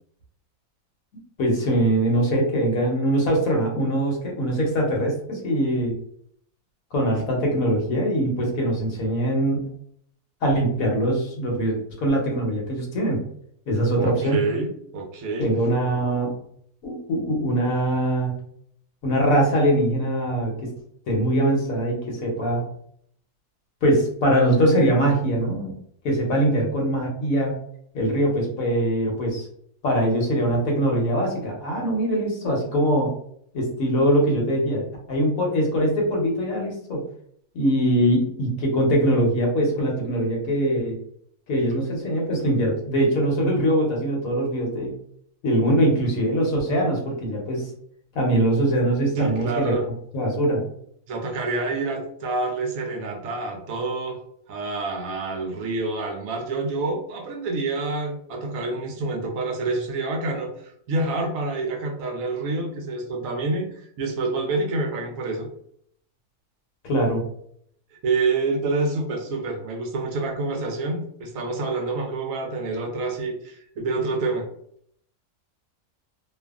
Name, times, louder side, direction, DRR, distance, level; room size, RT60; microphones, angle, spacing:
voice 1, 1.4-6.0 6.9-9.6 10.4-13.2 13.7-14.4 15.4-16.3 16.8-18.3 19.0-20.5 21.1-22.6 23.8-25.7 26.0-27.5 27.9-29.5 29.8-33.1 33.5-37.0 37.5-41.0 41.5-44.9 45.4-47.7 48.1-49.8 50.1-50.6 66.8-67.2, right 1 dB, 65° left, -1 dB, 1.1 m, -22 dB
voice 2, 14.0-15.5 49.2-49.9 51.1-54.2 54.5-65.5 68.0-74.5, right 3 dB, 70° right, 3 dB, 0.8 m, -27 dB
2.6 x 2.3 x 2.3 m, 0.67 s
omnidirectional pair, 1.7 m